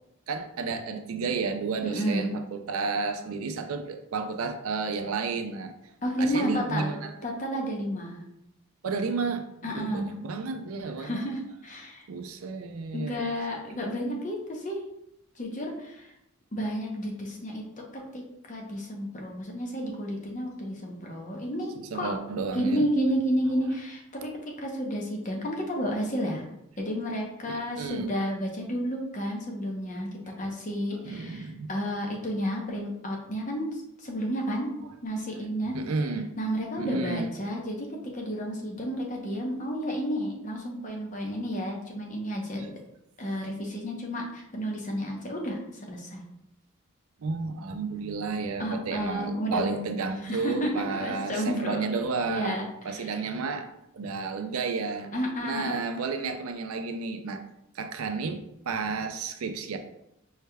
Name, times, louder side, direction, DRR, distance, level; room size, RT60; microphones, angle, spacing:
voice 1, 0.3-5.7 6.2-7.1 8.8-11.2 12.1-13.2 21.9-22.8 27.5-28.1 31.0-31.7 35.7-36.3 36.8-37.3 47.2-52.6 52.8-53.7 53.9-55.1 55.4-57.4 57.7-59.8, right 4 dB, 80° right, 6 dB, 0.5 m, -32 dB
voice 2, 1.8-2.3 6.0-8.2 9.6-10.1 11.0-12.1 12.9-14.8 15.4-16.1 16.5-17.8 18.1-22.1 22.5-26.4 26.8-30.1 30.4-34.7 35.0-35.8 36.4-42.8 43.2-46.2 48.6-49.8 50.2-51.9 52.3-53.2 55.1-55.8, equal, 35° left, 0 dB, 0.8 m, -31 dB
5.5 x 3.3 x 2.2 m, 0.81 s
head